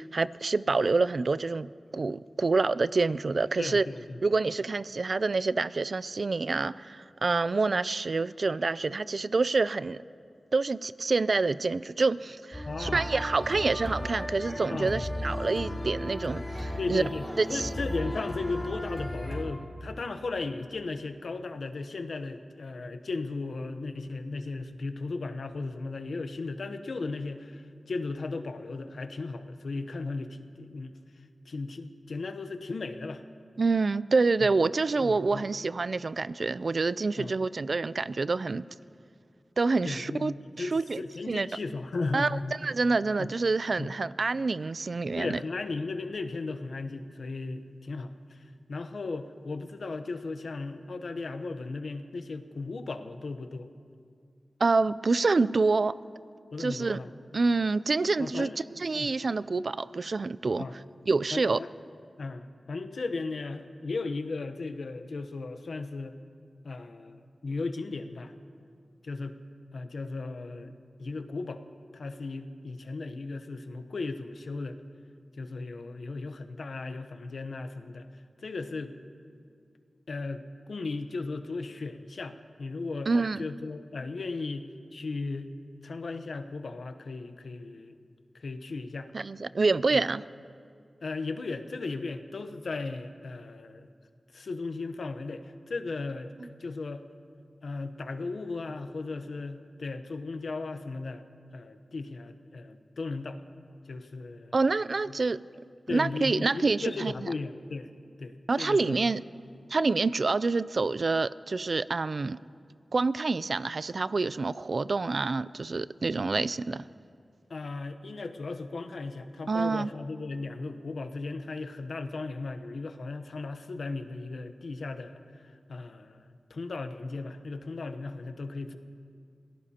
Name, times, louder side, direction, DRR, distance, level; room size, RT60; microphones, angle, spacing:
voice 1, 0.0-1.7 1.9-3.9 4.2-10.0 10.5-17.0 17.4-17.7 33.6-38.6 39.6-41.5 42.1-45.4 54.6-56.0 56.6-57.0 57.3-58.5 58.8-60.7 61.1-61.6 83.1-83.5 89.1-90.3 104.5-105.4 105.9-107.1 108.5-109.2 109.7-112.4 112.9-116.8 119.5-119.9, right 3 dB, 65° right, 17 dB, 0.3 m, -27 dB
voice 2, 3.6-4.2 12.7-13.0 14.7-15.0 16.8-30.9 31.5-33.2 34.4-34.5 35.0-35.5 37.2-37.3 39.8-42.6 42.8-43.3 43.8-43.9 45.2-48.4 48.7-53.7 56.5-57.1 58.2-58.6 58.9-59.1 60.6-60.8 61.3-61.7 62.2-66.1 66.6-68.3 69.0-69.4 69.7-71.6 71.9-74.8 75.4-78.1 78.4-78.9 80.1-83.1 83.4-85.5 85.8-88.0 88.4-89.1 89.9-90.0 91.0-93.9 94.3-96.3 96.6-97.0 97.6-101.2 101.5-103.4 103.9-104.5 105.9-107.9 108.2-109.0 117.5-128.8, left 3 dB, 80° left, 9 dB, 0.8 m, -36 dB
sound 1, 12.5-19.4, left 1 dB, 10° left, 3.6 m, -35 dB
26.5 x 18.0 x 2.9 m, 2.3 s
cardioid pair, 50°, 0 cm